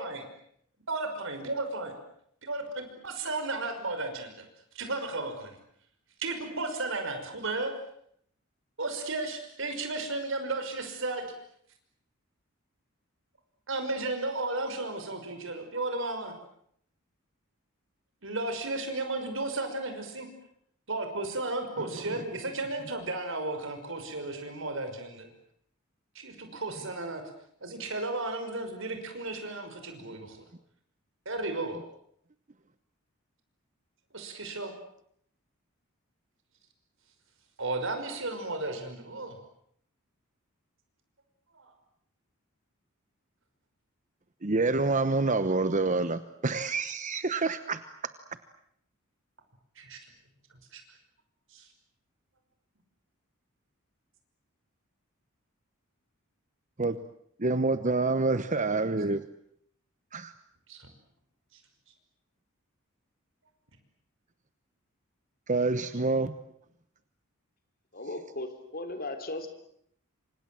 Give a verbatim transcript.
بالا پایین بالا پایین بالا پایین با سر مادر جندت چیکار میخوای بکنی؟ کی تو پست ننت خوبه؟ اسکش هیچی بهش نمیگم لاشی سگ عمه جنده آدم شدم واسه اون تو این کلو بیا بالا با من لاشی بهش میگم ما دو ساعته نشستیم بار پسته من کسشه یه فکر کنم نمیتونم در نوا کنم کسشه داشت این مادر جنده کیف تو کسته ننت از این کلاب الان میذارم دیر کونش ببینم میخواد چه گوی بخورم هری بابا اسکشا آدم نیست یا مادر جنده بابا یه رو همون آورده بالا یه مدام بده امیر پشما بابا پستبال بچه هاست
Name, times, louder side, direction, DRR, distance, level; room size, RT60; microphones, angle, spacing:
voice 1, 0.9-1.9 2.4-4.5 4.7-5.6 6.2-7.7 8.8-11.3 13.7-16.3 18.2-20.3 20.9-25.3 26.1-27.2 27.6-30.4 31.3-31.8 34.1-34.7 37.6-39.4 41.5-41.7 49.8-50.0 50.7-51.0 51.5-51.7 60.7-60.9 61.5-61.6, right 2 dB, 65° right, 6 dB, 5.8 m, -34 dB
voice 2, 44.4-47.8 56.8-57.0 57.4-59.2 60.1-60.3 65.5-66.4, right 3 dB, 35° right, 12 dB, 1.0 m, -27 dB
voice 3, 67.9-69.5, left 2 dB, 45° left, 7 dB, 3.4 m, -37 dB
28.0 x 25.5 x 7.8 m, 0.69 s
head